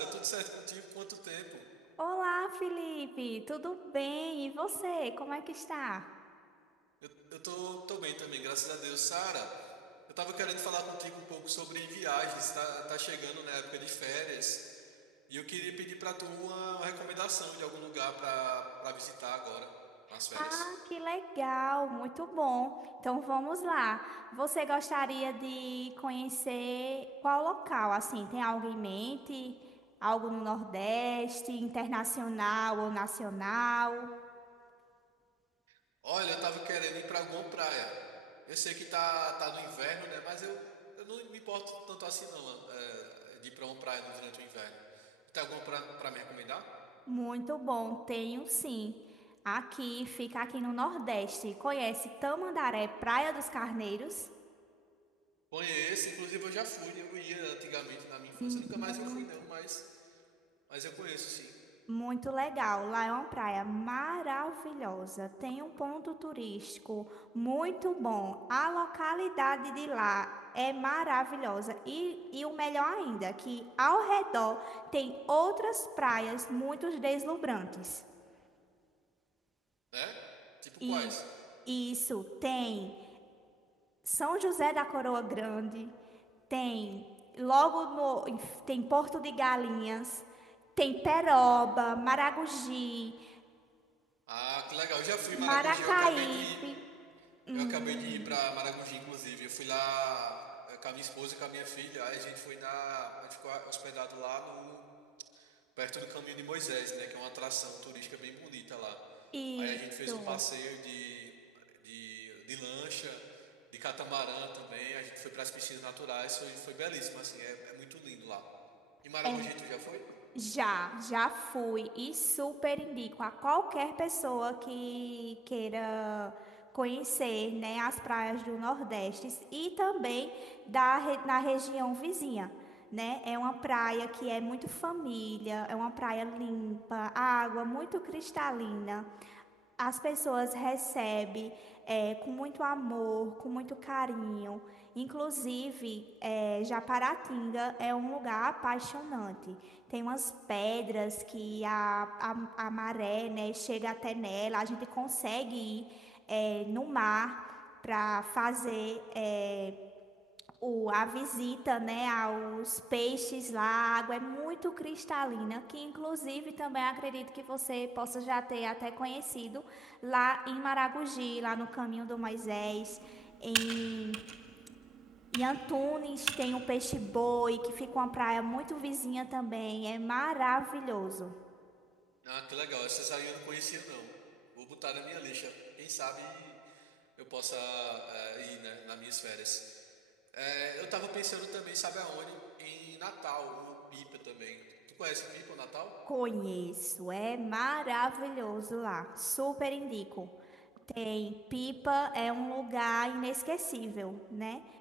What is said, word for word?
Tudo certo contigo? Quanto tempo? Olá, Felipe, tudo bem? E você, como é que está? Eu, eu tô, tô bem também, graças a Deus. Sara, eu tava querendo falar contigo um pouco sobre viagens, tá, tá chegando na época de férias e eu queria pedir pra tu uma, uma recomendação de algum lugar pra, pra visitar agora, nas Ah, férias. que legal, muito bom. Então vamos lá. Você gostaria de conhecer qual local? Assim, tem algo em mente? Algo no Nordeste, internacional ou nacional? Olha, eu tava querendo ir pra alguma praia. Eu sei que tá, tá no inverno, né? Mas eu, eu não me importo tanto assim não, é, de ir pra uma praia durante o inverno. Tem alguma pra, pra me recomendar? Muito bom, tenho sim. Aqui, fica aqui no Nordeste. Conhece Tamandaré, Praia dos Carneiros? Conheço, inclusive eu já fui, eu ia antigamente na minha infância, nunca mais eu fui não, mas, mas eu conheço sim. Muito legal. Lá é uma praia maravilhosa. Tem um ponto turístico muito bom. A localidade de lá é maravilhosa. E, e o melhor ainda, que ao redor tem outras praias muito deslumbrantes. Né? Tipo E quais? isso tem São José da Coroa Grande, tem logo no tem Porto de Galinhas, tem Peroba, Maragogi, Ah, que legal, eu já fui em Maragogi, eu acabei de Maracaípe. ir, eu acabei de ir pra Maragogi, inclusive, eu fui lá eh, com a minha esposa e com a minha filha, aí a gente foi na, a gente ficou hospedado lá no, perto do Caminho de Moisés, né, que é uma atração turística bem bonita lá. Aí a gente fez um Isso. passeio de, de, de lancha, de catamarã também, a gente foi para as piscinas naturais, foi, foi belíssimo, assim, é, é muito lindo lá. E Maragogi, tu já foi? Já, já fui e super indico a qualquer pessoa que queira conhecer, né, as praias do Nordeste e também da, re- na região vizinha, né? É uma praia que é muito família, é uma praia limpa, a água muito cristalina. As pessoas recebem é, com muito amor, com muito carinho. Inclusive, é, Japaratinga é um lugar apaixonante. Tem umas pedras que a, a, a maré, né, chega até nela. A gente consegue ir é, no mar para fazer é, o- a visita, né, aos peixes lá. A água é muito cristalina, que inclusive também acredito que você possa já ter até conhecido lá em Maragogi, lá no Caminho do Moisés, em em Antunes tem o Peixe Boi, que fica uma praia muito vizinha também, é maravilhoso. Ah, que legal, essas aí eu não conhecia não. Vou botar na minha lista, quem sabe eu possa eh, ir, né, nas minhas férias. Eh, eu tava pensando também, sabe aonde? Em Natal, no Pipa também. Tu conhece o Pipa, o Natal? Conheço, é maravilhoso lá, super indico. Tem Pipa, é um lugar inesquecível, né?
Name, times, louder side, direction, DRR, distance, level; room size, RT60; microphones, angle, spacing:
voice 1, 0.0-1.6 7.0-9.7 10.2-15.0 15.3-19.7 20.1-20.7 36.0-37.9 38.5-40.7 41.0-46.6 55.5-59.8 60.7-61.5 79.9-80.2 80.6-81.2 94.3-96.6 97.5-104.8 105.4-109.0 109.6-111.3 111.8-118.5 119.0-120.0 182.2-184.1 184.5-189.9 190.3-194.6 195.0-195.9, right 10 dB, 85° right, 7 dB, 2.0 m, -39 dB
voice 2, 2.0-6.1 20.1-22.7 23.0-29.6 30.0-34.1 47.1-48.9 49.4-54.2 58.4-59.3 61.9-70.3 70.5-78.0 80.8-81.1 81.7-82.9 84.1-85.9 86.5-87.0 87.4-90.5 90.8-93.4 95.4-96.8 97.5-98.4 109.3-109.8 110.1-110.4 119.2-119.5 120.3-132.5 132.9-139.4 139.8-144.6 144.9-157.4 157.8-159.8 160.6-174.2 175.3-181.3 196.1-200.6 200.9-204.6, right 2 dB, 15° right, 9 dB, 1.6 m, -34 dB
Computer keyboard, 172.1-178.9, right 8 dB, 45° right, 2.2 m, -43 dB
26.5 x 26.0 x 7.0 m, 2.5 s
hypercardioid pair, 85°, 0 cm